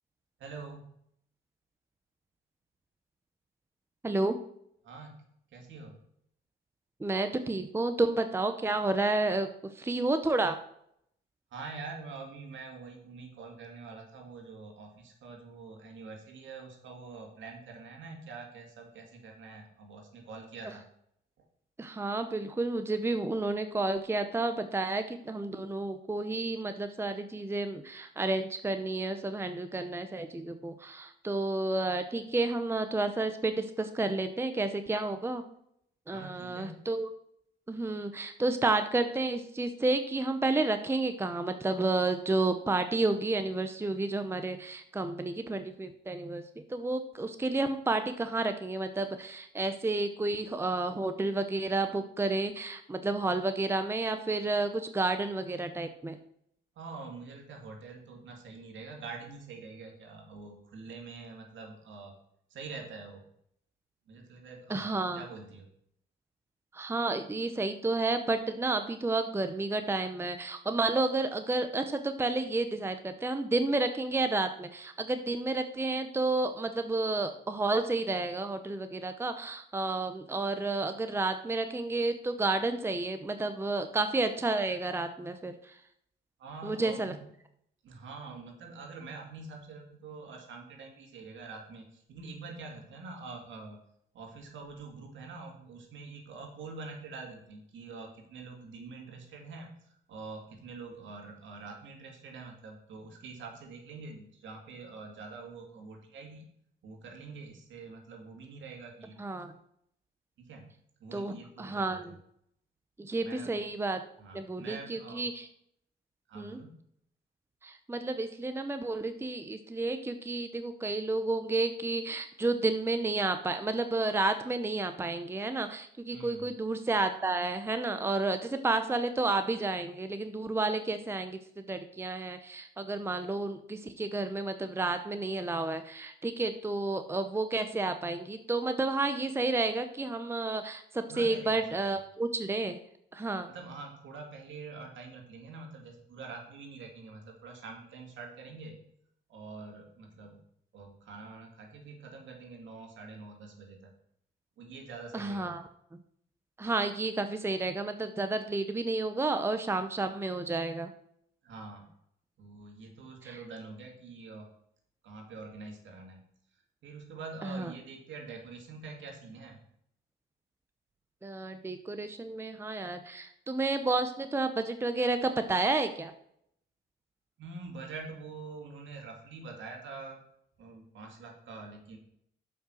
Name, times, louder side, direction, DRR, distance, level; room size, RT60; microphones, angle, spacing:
voice 1, 0.4-0.9 4.8-6.0 11.5-20.9 21.4-21.5 36.1-36.8 56.8-62.2 62.5-63.3 64.1-65.7 86.4-87.3 87.8-93.8 94.1-106.5 106.8-109.2 110.4-110.7 111.0-112.1 113.2-113.5 114.2-115.3 116.3-116.8 126.1-126.5 141.1-141.8 143.5-148.8 149.3-150.4 150.7-153.9 154.6-155.6 161.4-161.9 162.4-164.5 165.0-166.2 166.8-169.6 177.4-180.2 180.6-182.0, right 4 dB, 70° right, 2 dB, 2.4 m, -45 dB
voice 2, 4.0-4.4 7.0-10.6 21.8-35.4 36.1-37.1 37.7-56.2 64.7-65.2 66.7-85.8 86.6-87.1 109.2-109.5 111.1-112.1 113.0-114.0 114.3-115.5 116.4-116.6 117.6-142.8 143.1-143.5 155.1-155.6 156.6-160.9 163.2-163.3 167.4-167.7 171.2-176.1, right 2 dB, 10° right, 8 dB, 0.7 m, -31 dB
7.3 x 5.7 x 6.2 m, 0.70 s
cardioid pair, 90°, 20 cm